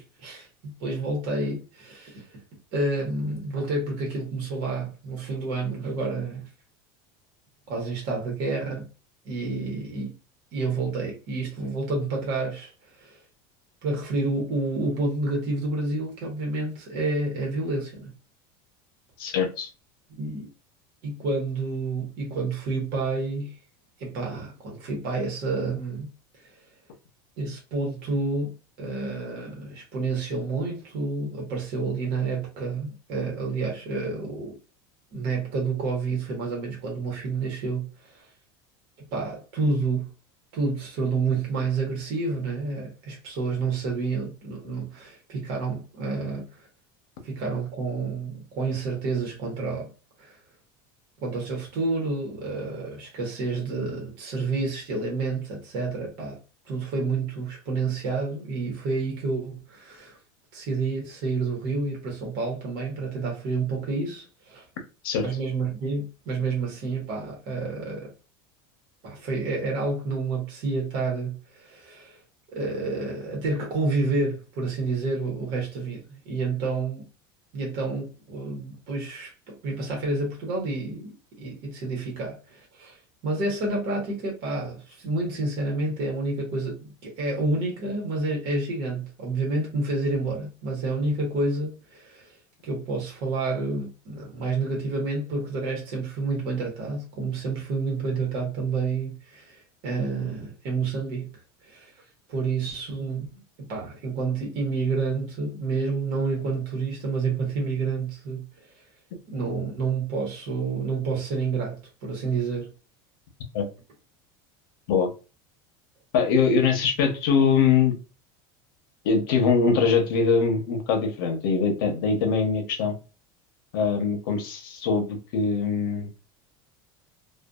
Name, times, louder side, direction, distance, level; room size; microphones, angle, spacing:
voice 1, 0.0-2.4 2.7-6.5 7.7-8.9 9.2-10.1 10.5-13.2 13.8-18.1 20.2-20.5 21.0-23.6 24.0-26.1 26.4-26.5 27.4-34.6 35.1-38.3 39.0-40.1 40.5-46.7 47.2-49.9 50.2-50.4 51.2-56.4 56.6-60.2 60.5-64.6 65.2-68.1 69.0-72.2 72.5-77.0 77.5-79.3 79.6-83.0 83.2-92.3 92.6-101.3 101.6-101.9 102.3-108.5 109.3-112.7, right 3 dB, 45° right, 1.0 m, -29 dB
voice 2, 19.2-19.7 65.0-65.2 113.5-113.7 114.9-115.1 116.1-118.0 119.0-123.0 123.7-126.1, left 5 dB, 90° left, 0.8 m, -22 dB
2.6 x 2.3 x 2.3 m
cardioid pair, 180°, 11 cm